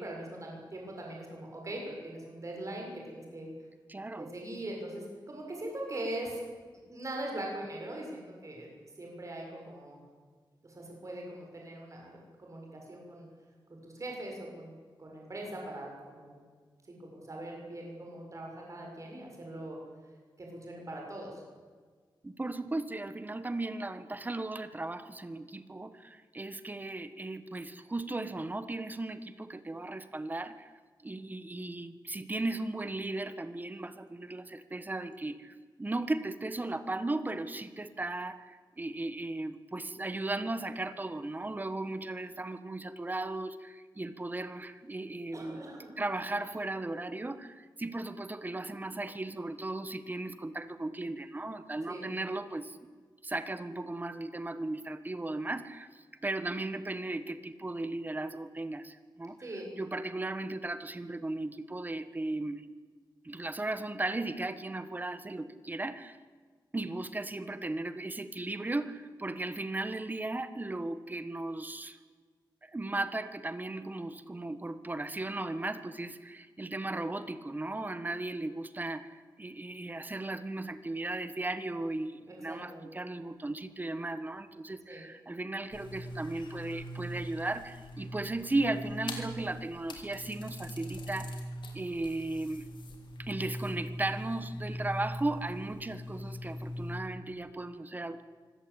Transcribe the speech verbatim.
pero al mismo tiempo también es como, ok, pero tienes un deadline que tienes que, que Claro. seguir. Entonces, como que siento que es, nada es blanco y negro y siento que siempre hay como, o sea, se puede como tener una comunicación con, con tus jefes o con, con la empresa para como, sí, como saber bien cómo trabaja cada quien y hacerlo que funcione para todos. Por supuesto, y al final también la ventaja luego de trabajos en equipo es que, eh, pues justo eso, ¿no? Tienes un equipo que te va a respaldar y, y, y si tienes un buen líder también vas a tener la certeza de que, no que te esté solapando, pero sí te está, eh, eh, eh, pues ayudando a sacar todo, ¿no? Luego muchas veces estamos muy saturados y el poder eh, eh, trabajar fuera de horario, sí, por supuesto que lo hace más ágil, sobre todo si tienes contacto con cliente, ¿no? Al no sí. tenerlo, pues sacas un poco más del tema administrativo o demás, pero también depende de qué tipo de liderazgo tengas, ¿no? Sí. Yo particularmente trato siempre con mi equipo de, de pues las horas son tales y cada quien afuera hace lo que quiera y busca siempre tener ese equilibrio, porque al final del día lo que nos mata que también como, como corporación o demás, pues es el tema robótico, ¿no? A nadie le gusta eh, eh, hacer las mismas actividades diario y Exacto. nada más picarle el botoncito y demás, ¿no? Entonces, al final creo que eso también puede, puede ayudar. Y pues sí, al final creo que la tecnología sí nos facilita eh, el desconectarnos del trabajo. Hay muchas cosas que afortunadamente ya podemos hacer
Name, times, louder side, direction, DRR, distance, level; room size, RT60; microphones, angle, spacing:
voice 1, 0.0-3.5 4.1-6.4 6.9-8.7 9.0-10.0 10.6-13.3 13.7-16.4 16.9-19.8 20.4-21.4 45.3-45.9 51.9-52.1 59.4-59.7 82.3-82.9 84.9-85.1, right 1 dB, 40° right, 0 dB, 7.2 m, -41 dB
voice 2, 3.9-4.3 22.2-30.7 31.0-45.6 46.0-52.8 53.2-55.9 56.2-59.4 59.8-62.6 63.2-66.2 66.7-72.0 72.6-91.4 91.7-92.6 93.2-98.2, right 2 dB, 20° right, 12 dB, 1.4 m, -36 dB
sound 1, 85.7-97.0, equal, 75° left, 3.8 m, -41 dB
25.0 x 17.0 x 8.9 m, 1.5 s
wide cardioid pair, 130°, 8 cm